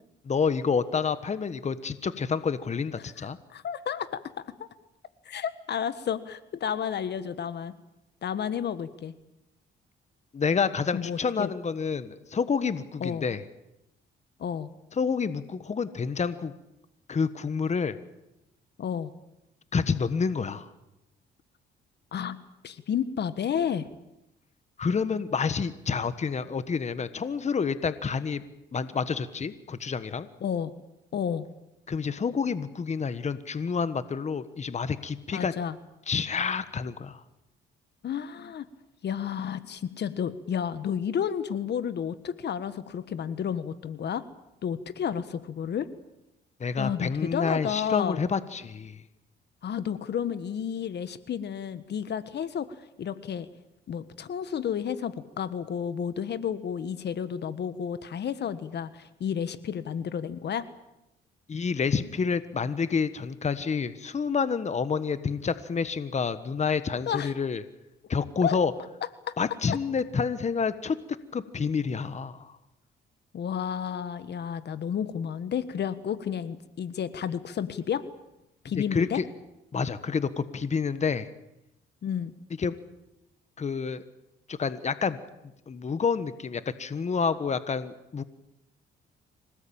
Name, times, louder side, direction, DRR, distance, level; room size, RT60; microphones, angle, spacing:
voice 1, 0.2-3.4 10.3-13.4 14.9-16.5 17.1-18.0 19.7-20.7 24.8-28.4 28.7-30.3 31.9-35.5 36.1-37.2 46.6-49.0 61.5-67.6 68.1-68.7 69.4-71.0 71.3-72.6 78.7-79.3 79.7-81.3 82.6-82.8 83.6-84.0 84.5-85.2 85.7-88.2, left 5 dB, 35° left, 13 dB, 1.4 m, -28 dB
voice 2, 3.0-4.4 5.2-7.7 8.2-9.1 10.9-11.5 13.0-13.2 14.4-14.7 18.8-19.1 22.1-22.4 22.6-23.9 30.4-30.7 31.1-31.5 35.3-35.8 38.0-38.7 39.0-44.2 44.6-45.9 46.8-48.2 49.6-53.5 53.9-60.7 67.1-67.3 68.4-68.6 69.3-69.4 69.7-69.8 73.3-78.0 78.6-79.2 82.0-82.3, left 8 dB, 60° left, 13 dB, 1.4 m, -31 dB
26.0 x 18.5 x 8.9 m, 0.90 s
cardioid pair, 90°, 20 cm